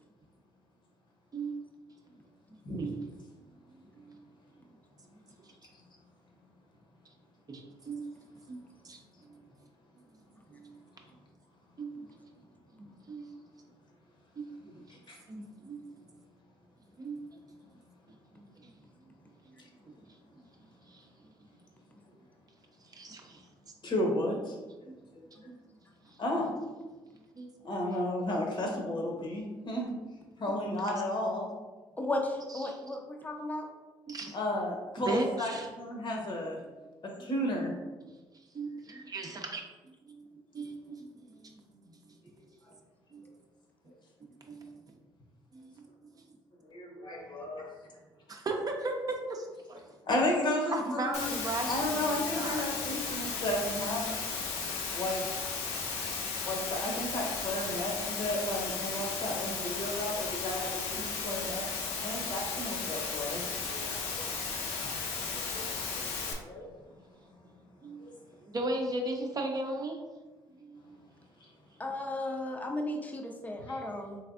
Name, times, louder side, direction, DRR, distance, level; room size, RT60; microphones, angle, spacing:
voice 1, 2.5-3.0 3.9-4.2 5.1-5.5 7.5-8.1 8.5-9.0 10.5-10.8 11.8-12.1 12.7-13.3 14.4-14.8 15.3-15.9 17.0-17.3 18.4-18.7 19.8-20.0 20.9-21.1 21.9-22.0 22.8-23.7 24.9-25.0 25.3-25.6 26.0-26.2 27.1-27.5 32.5-32.8 34.1-34.4 35.0-35.7 38.5-39.6 40.1-40.3 40.5-42.0 43.1-43.2 44.4-44.7 45.5-45.9 48.3-49.8 50.7-52.6 52.9-53.0 63.6-63.7 67.4-67.6 67.8-68.0 68.4-70.0 70.6-70.8, right 2 dB, 35° right, 1 dB, 0.6 m, -37 dB
voice 2, 23.8-24.5 25.1-25.2 26.2-26.5 27.6-29.9 30.4-31.5 34.3-35.5 35.8-36.6 37.0-37.7 46.6-47.7 50.1-51.3 51.7-54.1 54.9-55.2 56.4-61.7 62.0-64.3 64.8-65.6 65.9-66.7 68.0-68.1 71.4-71.5 73.7-73.8, left 1 dB, 45° left, -1 dB, 1.0 m, -33 dB
voice 3, 32.0-33.7 71.8-74.2, left 2 dB, 15° left, 1 dB, 0.6 m, -35 dB
Water, 51.1-66.3, left 5 dB, 85° left, 0.5 m, -35 dB
3.3 x 3.2 x 2.4 m, 1.2 s
supercardioid pair, 55°, 11 cm